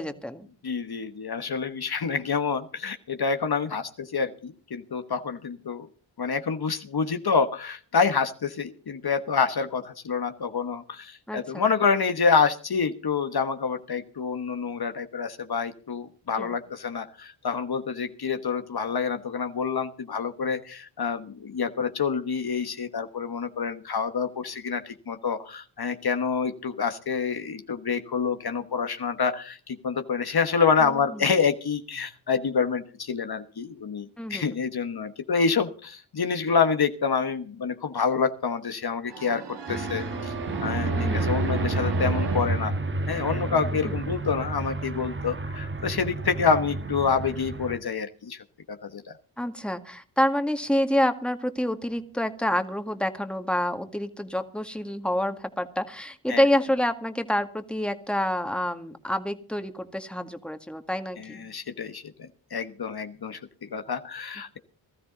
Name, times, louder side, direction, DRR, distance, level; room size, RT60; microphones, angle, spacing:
voice 1, 0.0-0.5 11.3-11.7 16.4-16.5 30.8-31.4 34.2-34.5 40.9-41.4 43.8-44.0 49.4-61.4, left 1 dB, ahead, 7 dB, 2.0 m, -28 dB
voice 2, 0.6-5.9 6.2-40.3 40.6-42.7 43.1-49.0 56.3-56.4 61.2-64.6, left 5 dB, 55° left, 8 dB, 1.3 m, -27 dB
sound 1, 39.1-43.9, right 3 dB, 60° right, 1.4 m, -30 dB
Aircraft, 39.7-47.8, right 2 dB, 25° right, 1.2 m, -32 dB
19.0 x 13.5 x 4.0 m, 0.39 s
cardioid pair, 70°, 46 cm